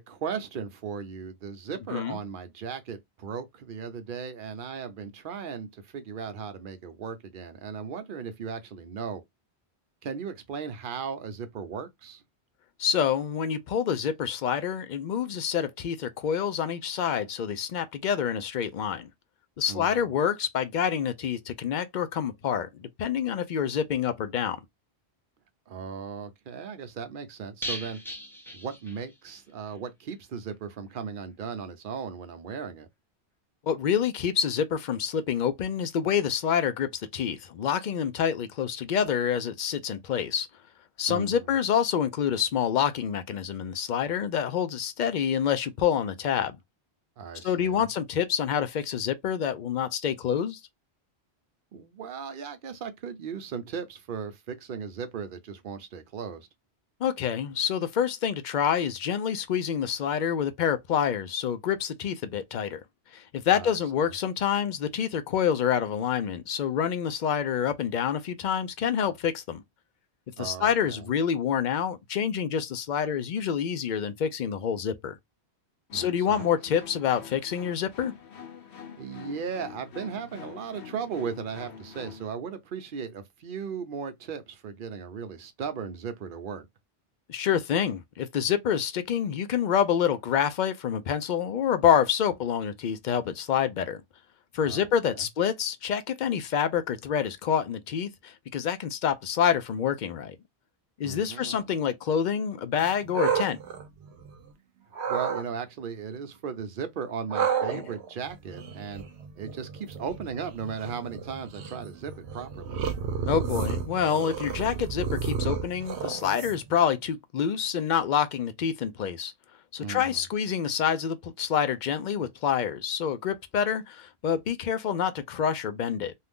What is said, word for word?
Question for you. The zipper Hmm. on my jacket broke the other day, and I have been trying to figure out how to make it work again. And I'm wondering if you actually know. Can you explain how a zipper works? So, when you pull the zipper slider, it moves a set of teeth or coils on each side so they snap together in a straight line. The slider Hmm. works by guiding the teeth to connect or come apart, depending on if you are zipping up or down. Okay, I guess that makes sense. So then, what makes uh, what keeps the zipper from coming undone on its own when I'm wearing it? What really keeps the zipper from slipping open is the way the slider grips the teeth, locking them tightly close together as it sits in place. Some Hmm. zippers also include a small locking mechanism in the slider that holds it steady unless you pull on the tab. I So, do you want see. some tips on how to fix a zipper that will not stay closed? Well, yeah, I guess I could use some tips for fixing a zipper that just won't stay closed. Okay, so the first thing to try is gently squeezing the slider with a pair of pliers so it grips the teeth a bit tighter. If that I doesn't work see. sometimes, the teeth or coils are out of alignment, so running the slider up and down a few times can help fix them. If the slider is Okay. really worn out, changing just the slider is usually easier than fixing the whole zipper. So, do Makes you want more sense. tips about fixing your zipper? Yeah, I've been having a lot of trouble with it, I have to say. So I would appreciate a few more tips for getting a really stubborn zipper to work. Sure thing. If the zipper is sticking, you can rub a little graphite from a pencil or a bar of soap along the teeth to help it slide better. For a zipper that Okay. splits, check if any fabric or thread is caught in the teeth because that can stop the slider from working right. Is this for Hmm. something like clothing, a bag, or a tent? Well, you know, actually, it is for the zipper on my favorite jacket, and it just keeps opening up no matter how many times I try to zip it properly. Oh boy. Well, if your jacket zipper keeps opening, the slider is probably too loose and not locking the teeth in place. So try Hmm. squeezing the sides of the pl- slider gently with pliers so it grips better, but be careful not to crush or bend it.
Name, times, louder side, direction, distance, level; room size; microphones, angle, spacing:
voice 1, 0.0-9.2 10.0-12.2 19.7-20.1 25.7-28.0 28.5-32.9 41.1-41.5 47.2-47.9 51.7-56.5 63.5-64.1 70.4-71.1 75.9-76.5 79.0-86.7 94.6-95.3 101.0-101.6 105.1-109.0 109.4-112.8 119.8-120.3, right 6 dB, 55° right, 0.8 m, -37 dB
voice 2, 12.8-19.1 19.6-24.6 33.6-40.5 41.0-46.6 47.4-50.6 57.0-62.8 63.1-69.6 70.4-75.2 75.9-78.1 87.3-94.0 94.5-100.4 101.0-103.6 107.7-107.8 113.3-119.3 119.7-126.1, left 8 dB, 60° left, 0.5 m, -27 dB
sound 1, 27.6-29.4 29.7-29.8 30.1-30.2, equal, 5° left, 0.4 m, -38 dB
sound 2, 75.9-82.3, left 7 dB, 80° left, 1.0 m, -46 dB
sound 3, 102.8-104.5 104.9-105.4 107.3-116.8, right 7 dB, 90° right, 0.9 m, -32 dB
2.7 x 2.3 x 3.4 m
omnidirectional pair, 1.1 m